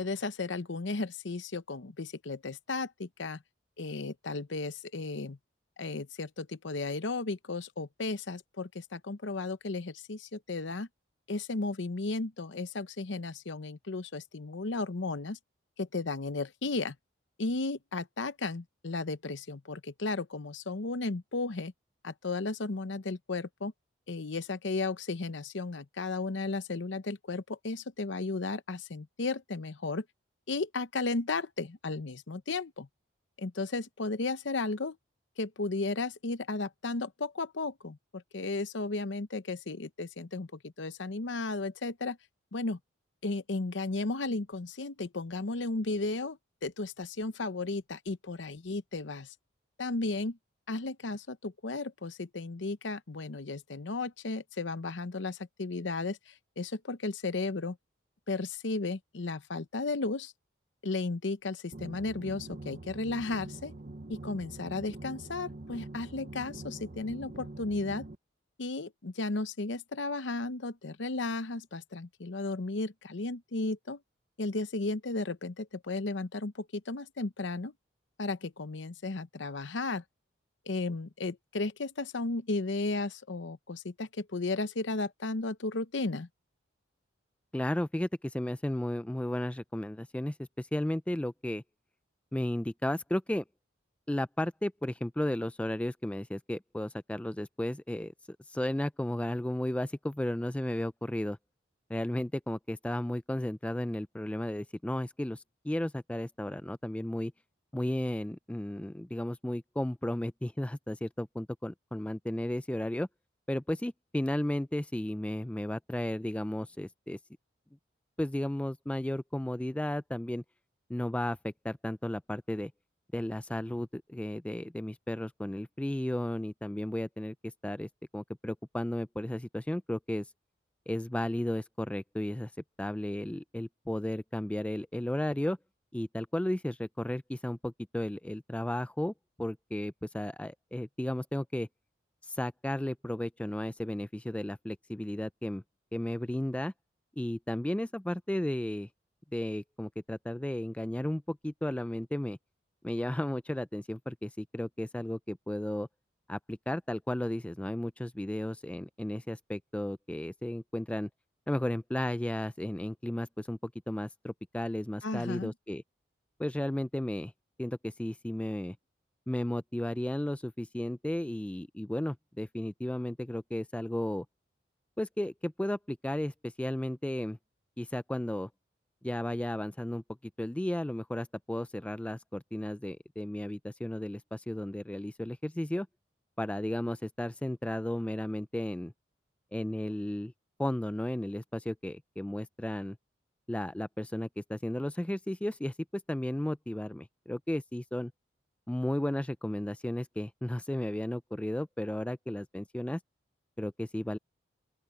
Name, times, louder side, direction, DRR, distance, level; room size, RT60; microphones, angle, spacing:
voice 1, 0.0-3.4 3.8-5.4 5.8-10.9 11.3-15.4 15.8-17.0 17.4-21.7 22.0-23.7 24.1-30.0 30.5-32.9 33.4-35.0 35.4-42.2 42.5-42.8 43.2-49.3 49.8-50.4 50.7-57.8 58.3-60.3 60.8-63.7 64.1-68.1 68.6-74.0 74.4-77.7 78.2-80.0 80.7-86.3 165.0-165.5, left 3 dB, 70° left, 0.8 m, -34 dB
sound 1, 61.7-68.2, right 2 dB, 45° right, 0.7 m, -44 dB
voice 2, 87.5-91.6 92.3-93.4 94.1-101.4 101.9-107.3 107.7-113.1 113.5-117.2 118.2-120.4 120.9-122.7 123.1-130.3 130.9-132.5 132.8-135.6 135.9-141.7 142.2-145.6 145.9-146.7 147.2-148.9 149.3-152.4 152.8-155.9 156.3-161.1 161.5-165.8 166.4-167.3 167.6-168.8 169.3-174.3 175.0-177.4 177.8-178.5 179.0-180.0 180.4-185.9 186.4-188.9 189.5-190.3 190.6-193.0 193.5-198.1 198.7-203.0 203.6-204.2, left 1 dB, 5° left, 0.3 m, -34 dB
open air
head